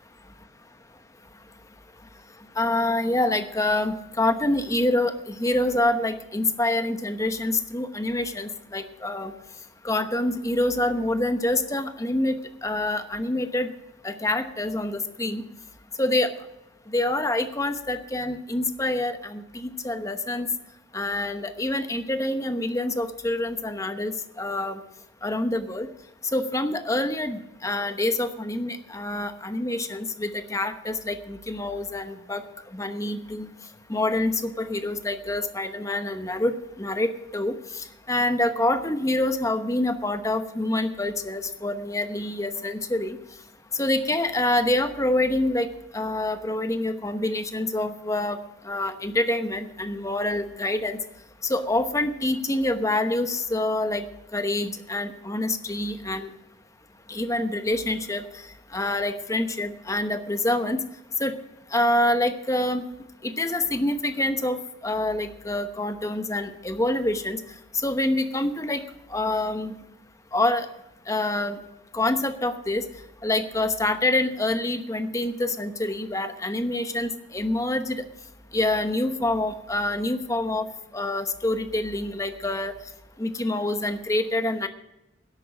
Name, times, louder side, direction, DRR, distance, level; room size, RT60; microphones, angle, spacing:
voice 1, 2.6-9.3 9.8-13.7 14.0-15.4 16.0-16.3 16.9-20.5 20.9-24.8 25.2-25.9 26.3-32.4 32.7-33.5 33.9-43.2 43.7-45.7 45.9-48.4 48.6-51.0 51.4-54.0 54.3-56.3 57.1-58.2 58.7-60.8 61.2-61.3 61.7-62.8 63.2-64.6 64.8-67.4 67.7-68.8 69.1-69.7 70.3-70.7 71.1-71.6 71.9-72.8 73.2-78.0 78.5-80.7 80.9-82.7 83.2-84.7, left 1 dB, 20° left, 9 dB, 1.0 m, -26 dB
12.5 x 10.5 x 6.1 m, 0.95 s
head